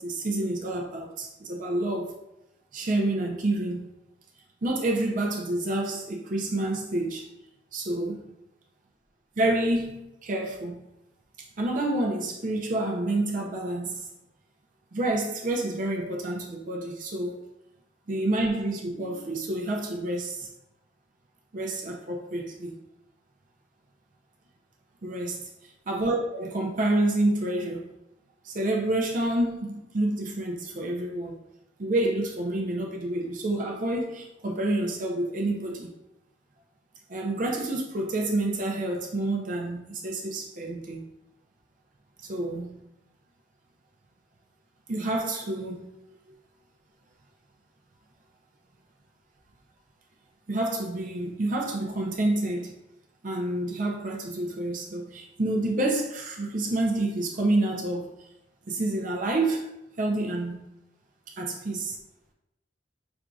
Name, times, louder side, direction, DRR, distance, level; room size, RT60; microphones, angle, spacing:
voice 1, 0.0-2.1 2.7-3.9 4.6-7.3 7.7-8.2 9.4-10.9 11.6-14.1 14.9-17.4 18.1-20.5 21.5-22.8 25.0-25.5 25.9-27.9 28.4-31.4 31.8-35.9 37.1-41.0 42.2-42.8 44.9-45.9 50.5-52.7 53.2-58.1 58.7-59.7 60.0-60.7 61.4-62.0, right 1 dB, 45° right, 1 dB, 0.5 m, -28 dB
5.9 x 2.6 x 2.3 m, 0.88 s
head